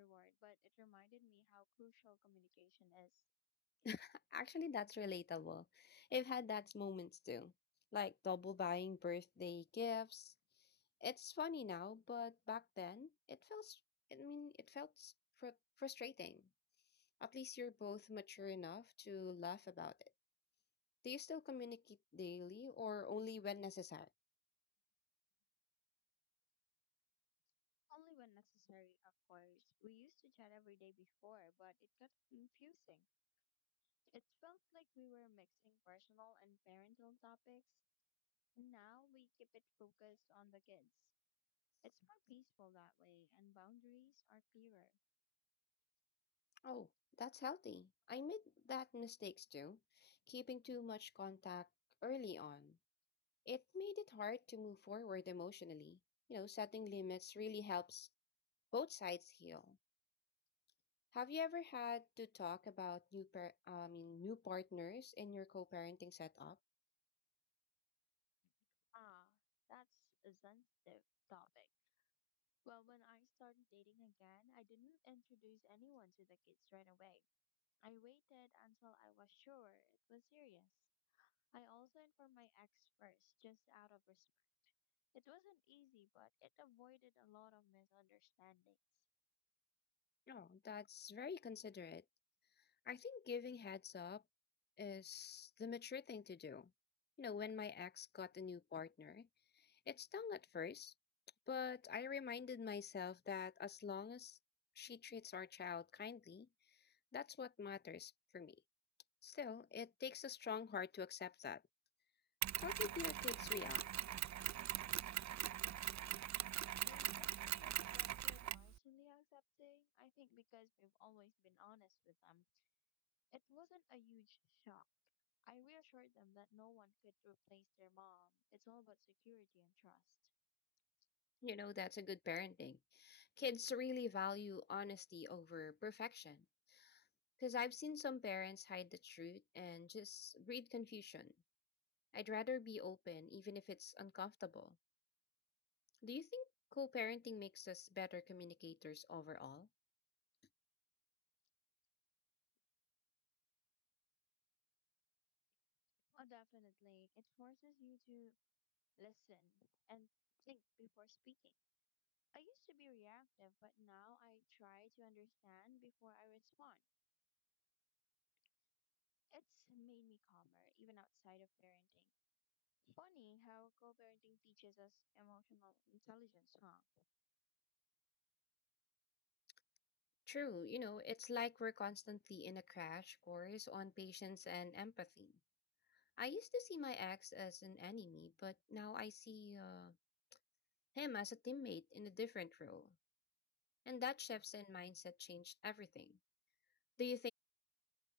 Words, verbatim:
Reward, but it reminded me how crucial communication is. Actually, that's relatable. I've had that moments too, like double buying birthday gifts. It's funny now, but back then it feels. I mean, it felt fr- frustrating. At least you're both mature enough to laugh about it. Do you still communicate daily or only when necessary? Only when necessary, of course. We used to chat every day before, but it got confusing. It felt like we were mixing personal and parental topics. Now we keep it focused on the kids. It's more peaceful that way, and boundaries are clearer. Oh, that's healthy. I made that mistakes too, keeping too much contact early on. It made it hard to move forward emotionally. You know, setting limits really helps both sides heal. Have you ever had to talk about new par- I mean new partners in your co-parenting setup? Ah, that's a sensitive topic. Well, when I started dating again, I didn't introduce anyone to the kids right away. I waited until I was sure it was serious. I also informed my ex first, just out of respect. It wasn't easy, but it avoided a lot of misunderstandings. Oh, that's very considerate. I think giving heads up is the mature thing to do. You know, when my ex got a new partner, it stung at first, but I reminded myself that as long as she treats our child kindly, that's what matters for me. Still, it takes a strong heart to accept that. How did your kids react? They were surprisingly accepting, I think because we've always been honest with them. It wasn't a huge shock. I reassured them that no one could replace their mom. It's all about security and trust. You know, that's a good parenting. Kids really value honesty over perfection. Because I've seen some parents hide the truth and just breed confusion. I'd rather be open, even if it's uncomfortable. Do you think co parenting makes us better communicators overall? Oh, definitely. It forces you to listen and think before speaking. I used to be reactive, but now I try to understand before I respond. It's made me calmer, even outside of parenting. Funny how co parenting teaches us emotional intelligence, huh? True, you know, it's like we're constantly in a crash course on patience and empathy. I used to see my ex as an enemy, but now I see uh, him as a teammate in a different role. And that shifts in mindset changed everything. Do you think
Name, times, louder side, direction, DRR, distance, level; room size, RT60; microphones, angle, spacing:
voice 1, 0.0-3.2 27.9-33.1 34.1-37.8 38.6-41.1 41.8-44.9 68.9-69.4 69.7-71.0 71.3-71.7 72.6-77.2 77.8-80.7 81.1-84.3 84.6-84.7 85.1-88.8 116.8-122.6 123.3-124.9 125.4-130.2 156.1-158.4 159.0-160.1 160.5-161.5 162.3-166.8 169.3-172.1 172.8-177.0, left 15 dB, 90° left, 4.4 m, -65 dB
voice 2, 3.8-7.5 7.9-10.7 11.0-13.8 14.1-15.1 15.4-16.4 17.2-20.0 21.0-24.1 46.6-46.9 47.2-51.7 52.0-52.8 53.5-56.0 56.3-58.1 58.7-59.8 61.1-66.6 90.3-92.0 92.9-94.2 94.8-96.7 97.2-99.3 99.5-100.9 101.5-104.4 104.8-108.6 109.2-111.6 112.6-113.9 131.4-136.4 136.7-137.0 137.4-141.3 142.1-144.8 146.0-149.7 180.3-185.3 186.2-189.9 190.9-192.9 193.9-196.2 197.0-197.3, left 6 dB, 20° left, 0.7 m, -47 dB
Mechanisms, 112.4-118.7, right 11 dB, 40° right, 0.4 m, -42 dB
open air
cardioid pair, 65°, 48 cm